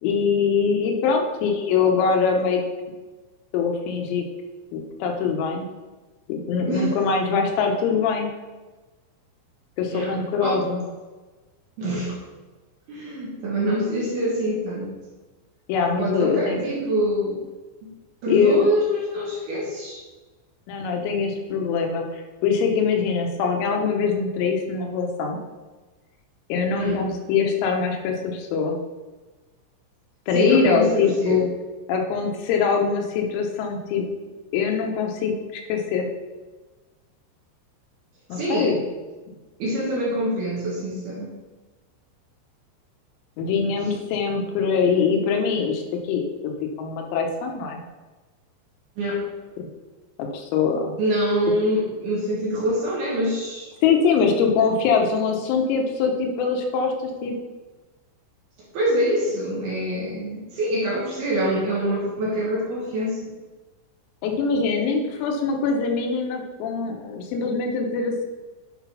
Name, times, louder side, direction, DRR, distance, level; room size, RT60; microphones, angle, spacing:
voice 1, 0.0-2.6 3.5-4.3 4.7-5.7 6.3-8.3 9.8-10.8 15.7-16.7 18.3-18.7 20.7-25.4 26.5-28.8 30.3-31.5 31.9-34.0 34.5-36.1 38.3-38.8 43.4-45.8 46.1-47.8 49.6-49.7 50.2-50.9 53.8-57.4 64.2-68.2, left 5 dB, 90° left, 3 dB, 3.8 m, -23 dB
voice 2, 6.7-7.0 9.9-10.6 11.8-12.2 12.9-14.9 16.0-17.4 17.8-17.9 18.2-20.0 26.7-27.0 30.3-31.4 38.3-38.8 39.6-41.3 43.8-43.9 49.0-49.3 51.0-53.7 58.7-63.3, equal, 65° right, -5 dB, 2.8 m, -25 dB
9.1 x 4.1 x 5.6 m, 1.3 s
omnidirectional pair, 6.0 m